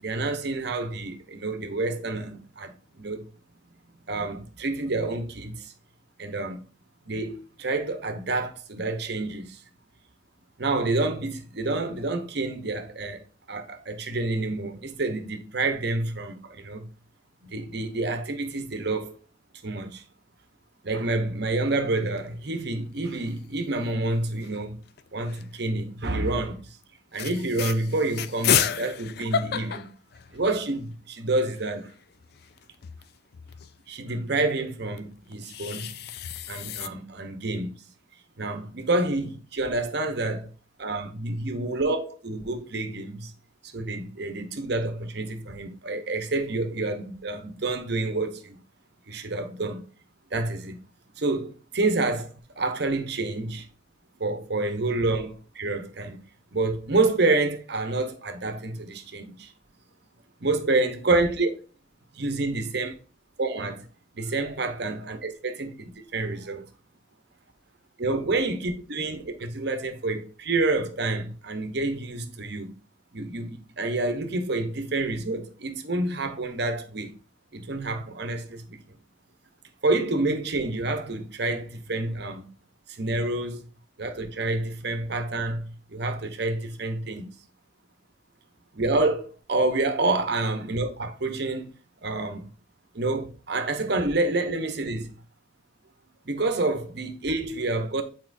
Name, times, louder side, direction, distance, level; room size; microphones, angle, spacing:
voice 1, 0.0-3.3 4.1-5.7 6.2-6.6 7.1-9.6 10.6-13.2 13.5-16.9 17.4-19.2 19.6-20.0 20.8-24.8 25.1-26.8 27.1-29.9 30.3-31.9 33.9-36.0 36.5-37.7 38.4-40.5 40.8-43.3 43.6-48.6 49.1-49.8 50.3-50.8 51.2-52.3 52.6-53.7 54.2-56.2 56.5-59.5 60.4-61.5 62.1-63.0 63.4-63.9 64.1-66.7 68.0-72.7 73.1-77.1 77.5-78.8 79.8-82.5 82.9-83.6 84.0-87.3 88.7-91.7 92.0-92.5 92.9-95.1 96.3-98.0, right 2 dB, 60° right, 0.9 m, -28 dB
sound 1, 21.5-22.2 22.6-22.7 22.9-23.5 24.4-25.6 26.2-26.4 26.8-26.9 27.1-30.8 31.2-31.3 31.4-33.7 35.0-36.9, left 8 dB, 55° left, 0.4 m, -31 dB
8.5 x 4.3 x 2.6 m
head